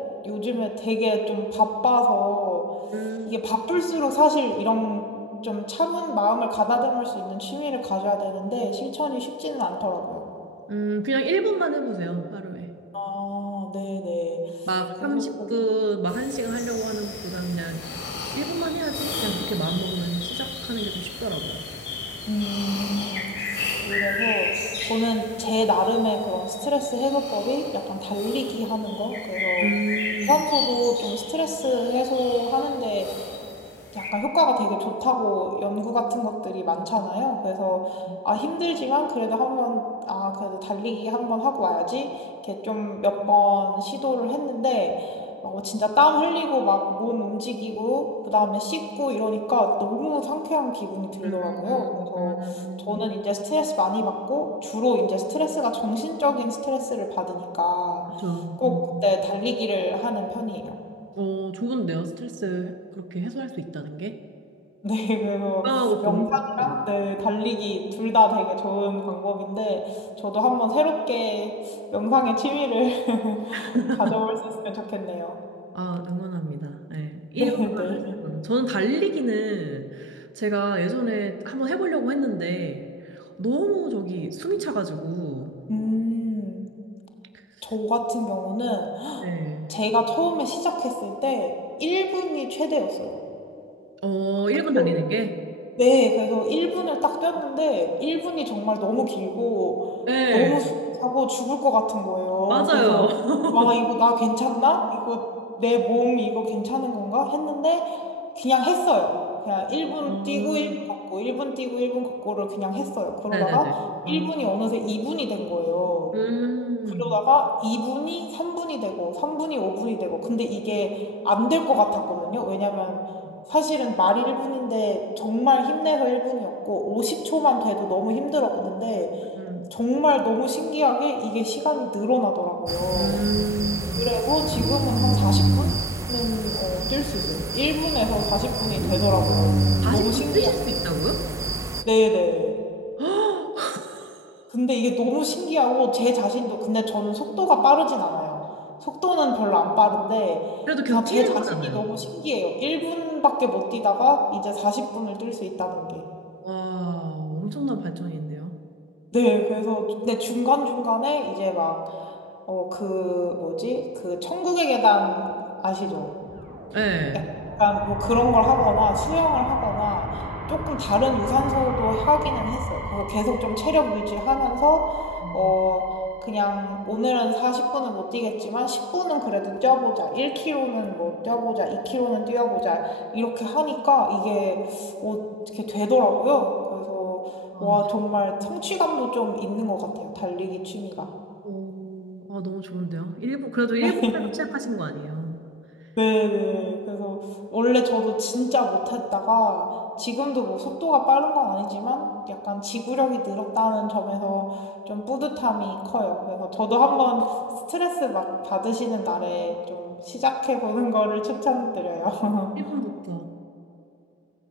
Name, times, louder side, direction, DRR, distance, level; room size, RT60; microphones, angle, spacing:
voice 1, 0.2-2.6 3.3-5.0 5.4-10.2 12.9-14.4 15.0-15.5 22.3-23.3 23.8-29.7 30.2-33.1 33.9-42.1 42.5-45.1 45.4-52.4 52.9-58.0 58.6-58.7 59.0-60.7 64.8-65.6 66.0-66.3 66.6-71.5 71.9-73.8 74.1-74.3 74.6-75.3 77.4-78.1 85.7-86.6 87.6-89.3 89.7-91.5 91.8-93.2 94.7-94.9 95.8-99.9 100.3-100.6 101.0-103.1 103.5-105.2 105.6-108.0 108.4-109.1 109.5-110.7 111.1-113.6 114.1-116.1 117.0-123.0 123.5-129.1 129.7-133.2 134.0-135.8 136.1-139.5 139.9-140.5 141.9-142.6 144.5-148.4 148.8-150.4 150.9-151.4 151.7-156.0 159.1-161.8 162.5-166.1 167.6-170.2 170.5-175.0 175.3-175.8 176.3-185.2 185.5-187.2 187.6-191.1 193.8-194.3 196.0-197.2 197.5-199.7 200.0-207.3 207.7-212.5, left 2 dB, 30° left, 5 dB, 1.6 m, -24 dB
voice 2, 2.9-3.5 10.7-12.8 14.7-21.6 29.6-30.4 38.1-38.2 51.2-53.1 58.2-59.0 61.2-64.2 65.6-66.2 66.6-66.7 73.5-74.2 75.7-82.9 83.4-85.6 89.2-89.8 94.0-95.4 100.1-100.6 102.5-103.7 109.8-110.8 113.3-113.7 114.0-114.5 116.1-117.2 123.2-123.4 129.3-129.7 132.9-134.1 139.8-141.3 143.0-144.2 150.7-151.9 156.4-158.6 166.7-167.3 175.2-175.5 187.5-187.8 191.4-195.5 212.6-213.2, right 2 dB, 80° right, 10 dB, 1.0 m, -27 dB
sound 1, 16.1-34.1, left 4 dB, 70° left, 3.7 m, -32 dB
sound 2, 132.7-141.8, right 2 dB, 15° right, 0.5 m, -25 dB
sound 3, 166.1-177.0, right 1 dB, 45° right, 3.6 m, -33 dB
28.5 x 16.0 x 6.1 m, 2.8 s
head